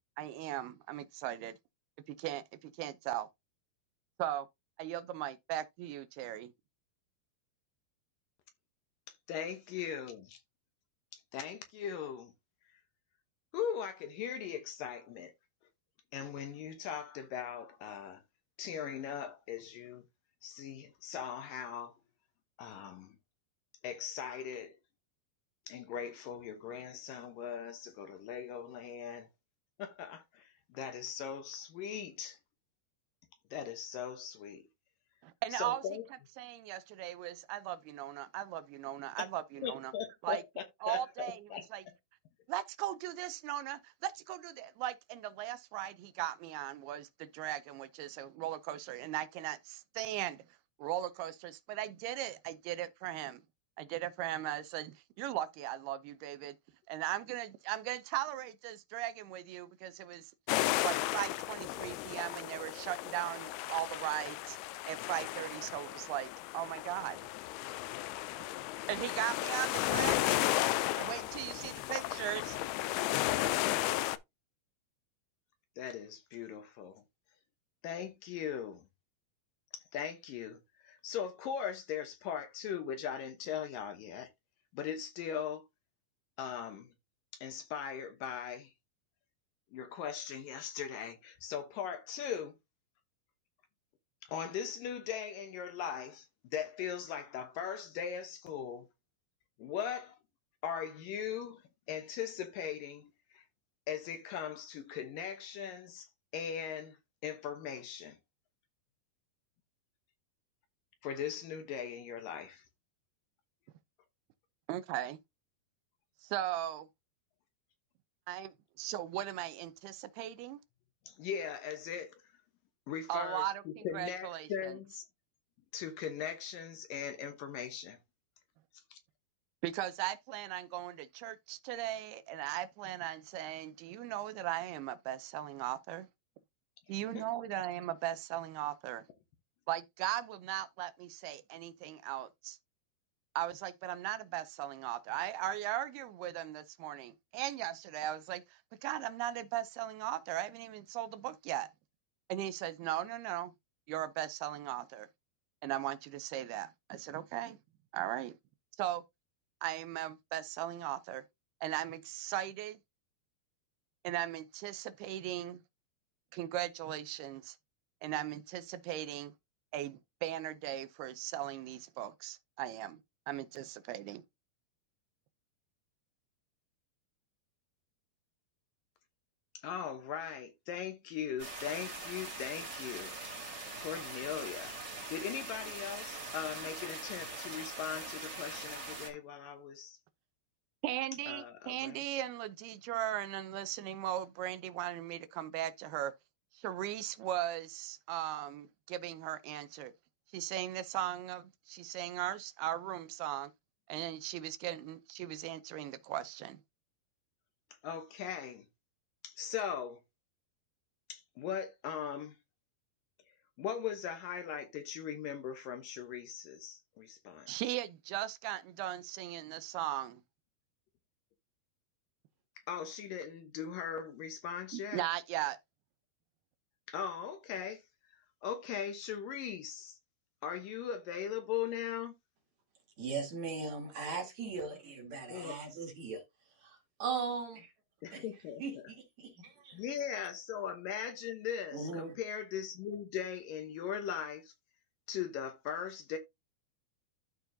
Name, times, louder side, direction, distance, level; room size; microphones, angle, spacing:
voice 1, 0.2-1.6 2.1-3.3 4.2-4.5 4.8-6.5 35.2-35.8 36.4-39.9 40.2-40.4 40.8-41.8 42.5-50.4 50.8-53.4 53.8-56.6 56.9-60.3 60.8-64.6 64.9-67.3 68.9-72.6 114.7-115.2 116.2-116.9 118.3-120.6 123.1-124.7 129.6-136.1 136.9-139.0 139.7-142.6 143.4-148.4 148.8-151.7 152.3-153.5 153.9-155.1 155.6-157.6 157.9-158.4 158.8-159.0 159.6-161.2 161.6-162.8 164.0-165.6 166.3-167.6 168.0-169.3 169.7-173.0 173.3-174.2 190.8-196.1 196.5-199.9 200.3-203.5 203.9-206.6 217.5-220.2 224.7-225.6, right 13 dB, 85° right, 2.7 m, -38 dB
voice 2, 9.1-10.4 11.1-12.3 13.5-15.3 16.1-18.2 18.6-20.0 20.4-21.9 22.6-23.2 23.8-24.8 25.7-29.3 29.8-32.4 33.5-34.6 35.5-36.1 39.6-41.9 73.1-74.0 75.8-77.0 77.8-78.9 79.7-84.3 84.7-85.6 86.4-86.9 87.3-88.7 89.7-92.5 94.2-98.9 99.6-100.2 100.6-103.4 103.9-106.1 106.3-107.0 107.2-108.2 111.0-112.6 121.1-122.2 122.9-125.0 125.7-128.0 128.9-129.0 137.1-137.3 179.5-183.2 183.8-190.0 191.3-192.0 207.8-208.7 209.2-210.0 211.1-212.4 213.6-217.5 222.7-225.0 226.9-227.8 228.4-230.0 230.4-232.1 235.3-235.6 238.0-238.6 239.7-244.5 245.1-246.2, left 8 dB, 70° left, 2.4 m, -39 dB
sound 1, 60.5-74.2, left 16 dB, 85° left, 2.5 m, -34 dB
sound 2, 181.4-189.1, right 3 dB, 20° right, 2.2 m, -43 dB
voice 3, 233.0-236.2 236.6-237.7 238.1-238.2 238.6-239.8 241.7-242.2, right 5 dB, 50° right, 3.2 m, -39 dB
12.5 x 4.5 x 2.7 m
omnidirectional pair, 4.5 m